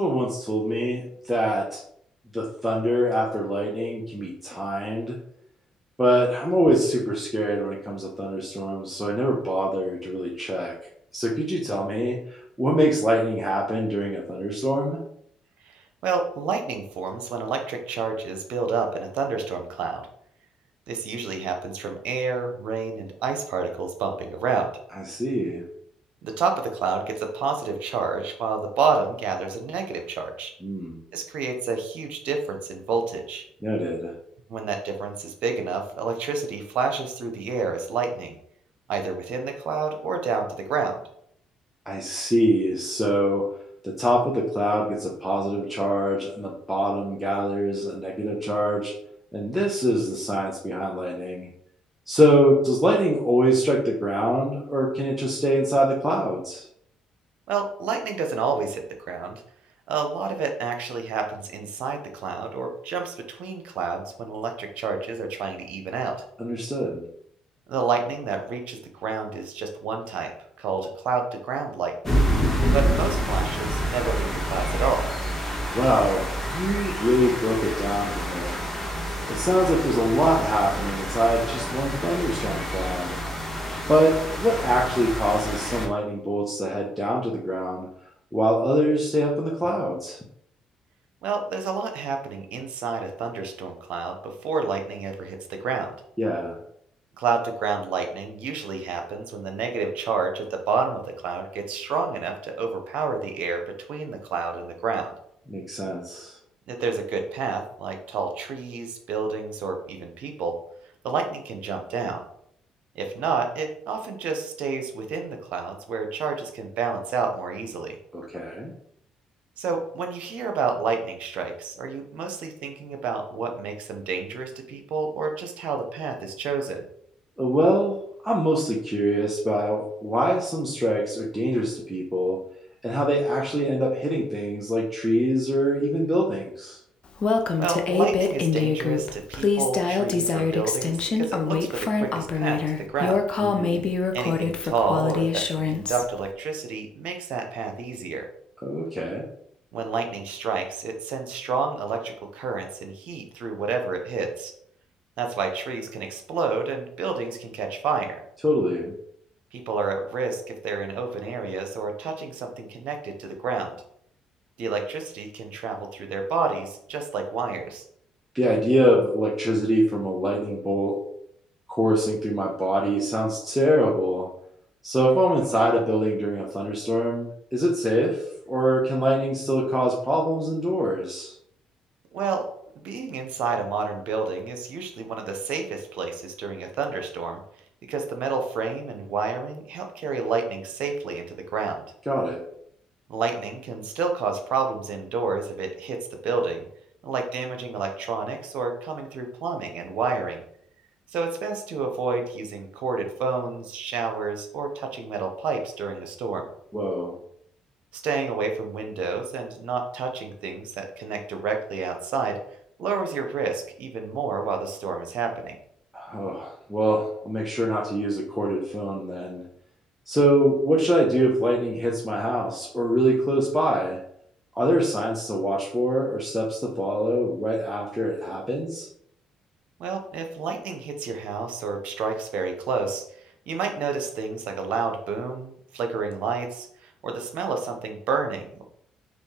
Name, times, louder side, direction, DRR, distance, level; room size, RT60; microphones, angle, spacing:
voice 1, 0.0-1.8 2.3-5.2 6.0-10.7 11.1-15.0 24.9-25.6 30.6-31.0 33.6-34.1 41.9-43.4 43.8-48.9 49.3-51.5 52.1-56.7 66.4-67.0 75.7-78.6 79.3-83.2 83.9-87.9 88.3-90.2 96.2-96.6 105.5-106.4 118.1-118.7 127.4-128.0 128.2-132.4 132.8-136.8 143.4-143.8 148.6-149.2 158.4-158.9 168.3-170.9 171.7-174.3 174.8-181.4 192.1-192.4 206.7-207.1 215.9-219.4 220.1-224.0 224.5-228.9, equal, 5° right, -3 dB, 1.0 m, -24 dB
voice 2, 15.7-20.1 20.9-24.7 26.2-30.5 31.1-33.4 34.5-38.3 38.9-41.0 57.5-59.4 59.9-66.2 67.7-70.3 70.6-72.2 72.7-75.1 91.2-95.9 97.2-105.1 106.7-110.6 111.0-112.2 112.9-118.0 119.6-126.8 137.6-143.2 144.1-148.3 149.7-154.5 155.2-158.2 159.5-163.7 164.6-167.8 182.1-182.5 182.8-187.4 187.9-191.8 193.1-196.6 197.0-200.4 201.1-206.5 207.9-212.4 212.8-215.6 229.8-233.0 233.5-238.6, right 5 dB, 75° right, 5 dB, 0.8 m, -29 dB
sound 1, 72.0-85.9, equal, 15° left, 1.3 m, -28 dB
Female speech woman speaking, 137.2-146.0, left 5 dB, 45° left, 0.6 m, -24 dB
4.2 x 3.0 x 3.3 m, 0.68 s
supercardioid pair, 60°, 2 cm